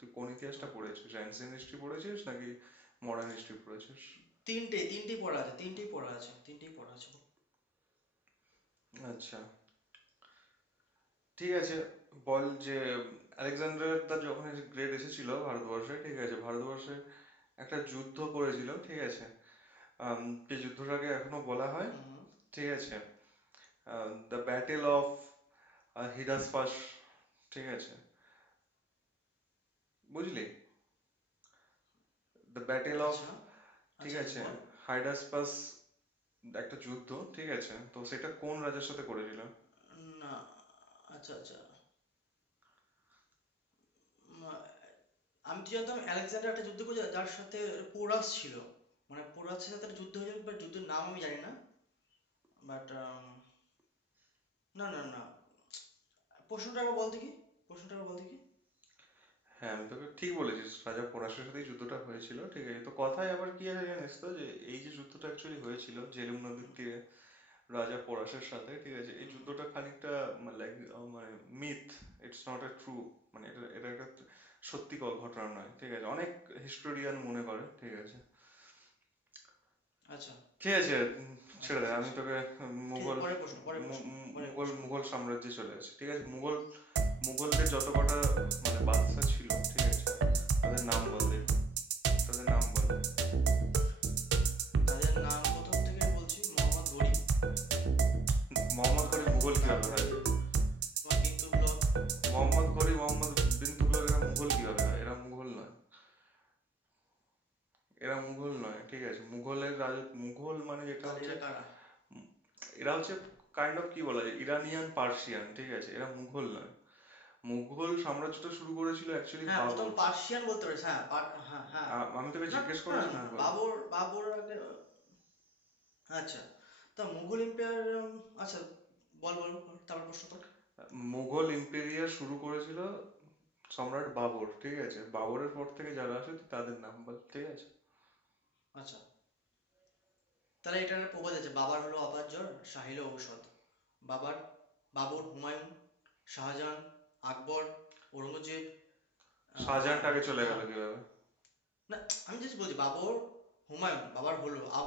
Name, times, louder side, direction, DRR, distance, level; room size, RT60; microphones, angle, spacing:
voice 1, 0.2-4.2 8.9-9.5 11.4-11.9 12.1-21.9 22.5-23.0 23.6-25.3 25.6-27.2 27.5-28.0 28.3-28.4 30.1-30.5 32.5-35.7 36.4-39.5 59.5-73.0 73.3-78.9 80.6-83.2 83.8-91.4 92.2-92.9 98.5-100.1 102.2-106.1 108.0-111.4 112.1-112.2 112.6-113.2 113.5-119.9 121.8-123.5 130.8-133.0 133.7-137.6 149.5-151.0, right 1 dB, 10° right, 2 dB, 0.5 m, -39 dB
voice 2, 4.1-7.1 21.9-22.3 33.0-33.4 34.0-34.6 39.9-40.6 41.0-41.8 44.2-44.9 45.4-48.7 49.1-51.6 52.6-53.5 54.7-55.4 55.7-55.9 56.3-57.4 57.7-58.4 65.5-65.7 66.6-66.7 69.2-69.5 80.1-80.4 81.6-81.8 82.9-84.0 84.3-84.7 87.6-87.8 90.9-91.4 93.8-94.1 94.9-97.2 99.0-100.3 101.0-102.0 111.0-111.7 119.4-122.0 122.5-124.8 126.1-128.8 129.1-130.4 138.7-139.0 140.6-143.5 144.0-144.6 144.9-145.8 146.3-146.9 147.2-148.8 149.5-150.1 150.4-150.6 151.9-154.8, left 2 dB, 65° left, 3 dB, 0.8 m, -40 dB
sound 1, 87.0-105.1, right 4 dB, 80° right, 0.4 m, -30 dB
6.7 x 2.6 x 2.7 m, 0.66 s
head